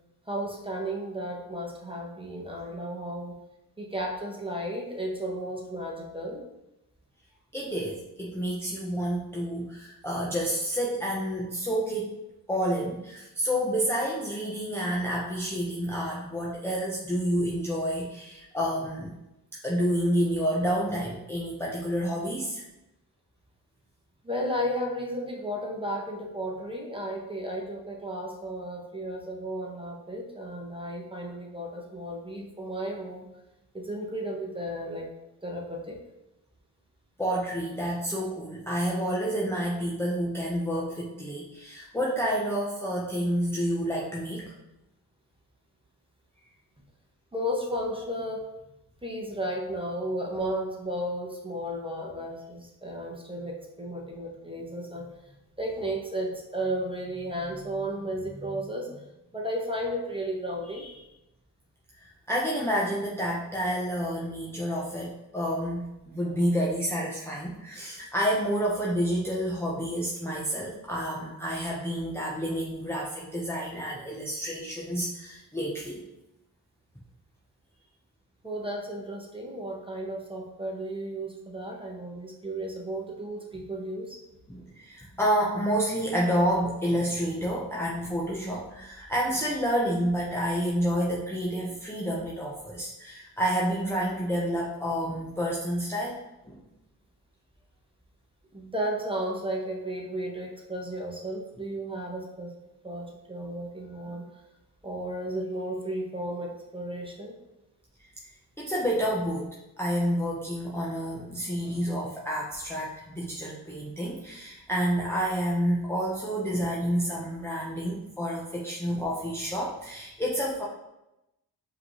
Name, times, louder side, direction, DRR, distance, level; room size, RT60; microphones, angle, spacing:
voice 1, 0.3-3.3 3.8-6.5 24.2-33.2 33.7-35.1 35.4-36.0 47.3-48.5 49.0-55.1 55.6-59.0 59.3-61.1 78.4-84.2 98.5-102.5 102.8-104.2 104.8-107.3, right 1 dB, 10° right, -1 dB, 1.2 m, -34 dB
voice 2, 7.5-12.2 12.5-19.1 19.6-22.6 37.2-44.5 62.0-76.0 84.5-96.2 96.5-96.6 108.6-109.5 109.8-120.6, equal, 5° left, -5 dB, 0.9 m, -29 dB
4.9 x 3.2 x 3.1 m, 0.92 s
supercardioid pair, 55°, 44 cm